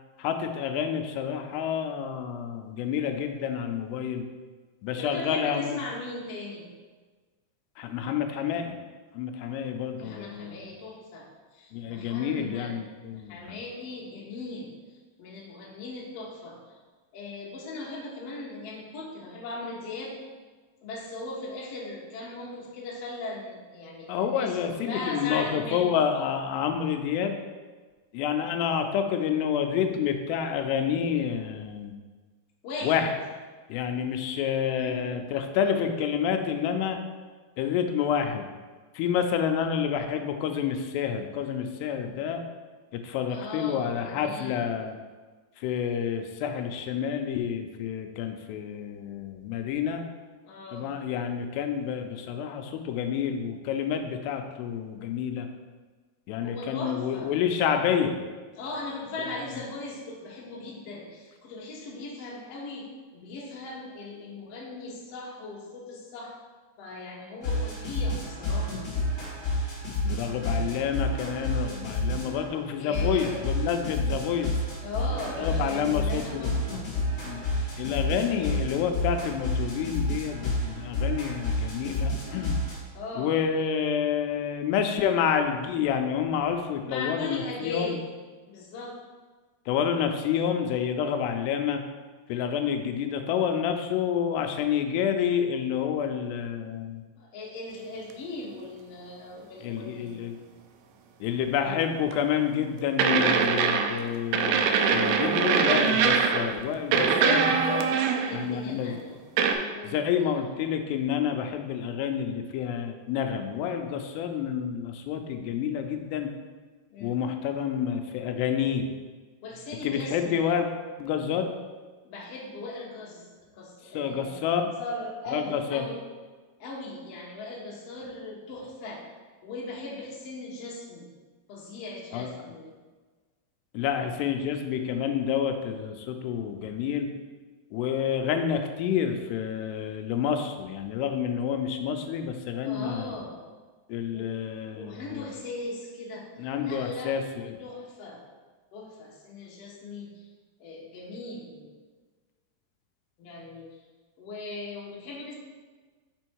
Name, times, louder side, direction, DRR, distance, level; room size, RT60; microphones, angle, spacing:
voice 1, 0.2-4.2 4.8-5.8 7.8-8.8 9.1-10.7 11.7-13.6 24.1-27.4 28.1-31.9 32.8-33.1 33.7-37.0 37.6-38.5 38.9-42.4 43.0-45.0 45.6-50.0 50.7-55.5 56.3-58.2 70.0-74.6 75.4-76.5 77.1-77.5 77.8-82.6 83.2-88.0 89.7-91.8 92.3-97.0 99.6-100.4 101.2-107.5 108.3-109.0 109.8-116.3 117.0-118.8 119.8-120.7 121.0-121.5 123.9-124.8 125.3-125.9 132.1-132.3 133.7-137.1 137.7-143.2 143.9-145.2 146.4-147.6, left 8 dB, 85° left, 6 dB, 2.7 m, -28 dB
voice 2, 5.0-6.7 9.9-11.3 11.5-12.8 13.1-14.7 15.2-16.6 17.1-20.1 20.8-26.0 28.3-28.5 32.6-33.0 34.7-35.1 43.3-44.6 50.4-50.9 56.4-57.3 58.5-66.3 66.8-68.7 72.8-73.4 74.8-76.8 82.9-83.4 86.8-88.1 88.5-89.0 97.1-100.3 107.6-109.2 109.7-110.5 116.9-117.3 119.4-120.4 122.0-123.3 123.5-126.0 126.6-129.0 129.4-131.1 131.5-132.7 142.6-143.4 144.0-146.3 146.6-147.1 147.6-148.2 148.7-150.1 150.6-151.7 153.2-153.7 154.2-155.3, left 2 dB, 70° left, -4 dB, 1.5 m, -38 dB
sound 1, 67.4-72.4 72.9-82.8, left 1 dB, 55° left, 1.1 m, -29 dB
sound 2, 102.1-102.2 103.0-104.1 104.3-106.6 106.9-108.5 109.4-109.5, right 6 dB, 80° right, 2.3 m, -23 dB
6.2 x 4.4 x 4.6 m, 1.4 s
omnidirectional pair, 4.7 m